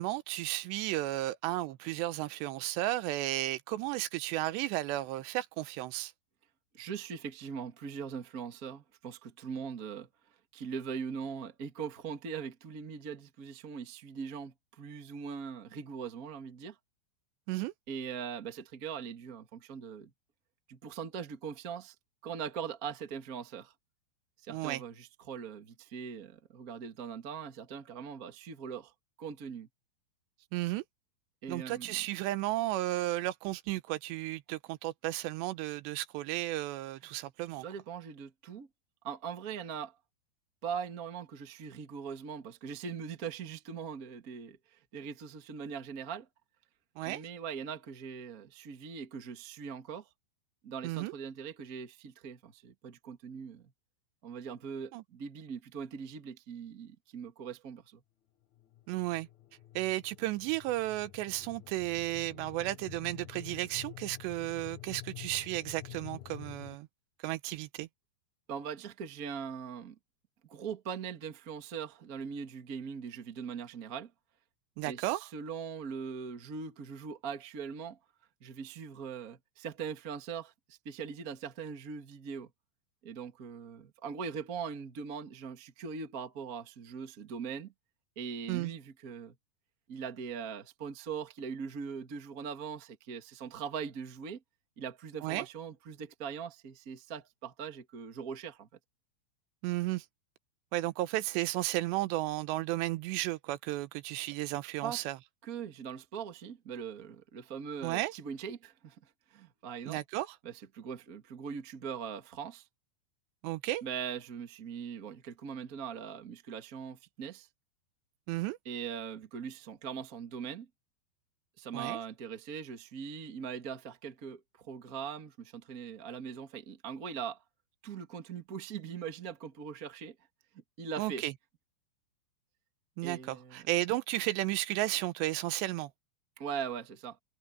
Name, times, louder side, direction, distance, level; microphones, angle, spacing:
voice 1, 0.0-6.1 17.5-17.7 24.5-24.8 30.5-30.8 31.5-37.6 47.0-47.2 50.8-51.1 54.9-55.0 58.9-59.3 59.8-66.9 67.2-67.9 74.8-75.2 88.5-88.7 95.2-95.5 99.6-100.1 100.7-105.2 107.8-108.1 109.9-110.3 113.4-113.8 118.3-118.6 121.7-122.0 131.0-131.3 133.0-135.9, right 17 dB, 85° right, 2.9 m, -33 dB
voice 2, 6.7-10.1 10.5-16.8 17.9-20.1 20.7-21.9 22.2-23.7 24.4-28.9 29.2-29.7 31.4-32.0 37.5-38.7 39.0-39.9 40.6-46.3 47.0-50.1 50.6-53.7 54.2-58.0 68.5-70.0 70.4-74.1 74.8-78.0 78.4-82.5 83.0-87.7 88.1-89.4 89.9-94.4 94.8-98.7 104.8-105.0 105.4-110.0 110.4-112.7 113.8-117.5 118.6-120.7 121.6-127.4 127.8-130.1 130.8-131.2 133.0-133.7 136.4-137.2, right 7 dB, 65° right, 0.8 m, -41 dB
sound 1, 58.5-66.8, left 15 dB, 80° left, 1.7 m, -49 dB
omnidirectional pair, 5.0 m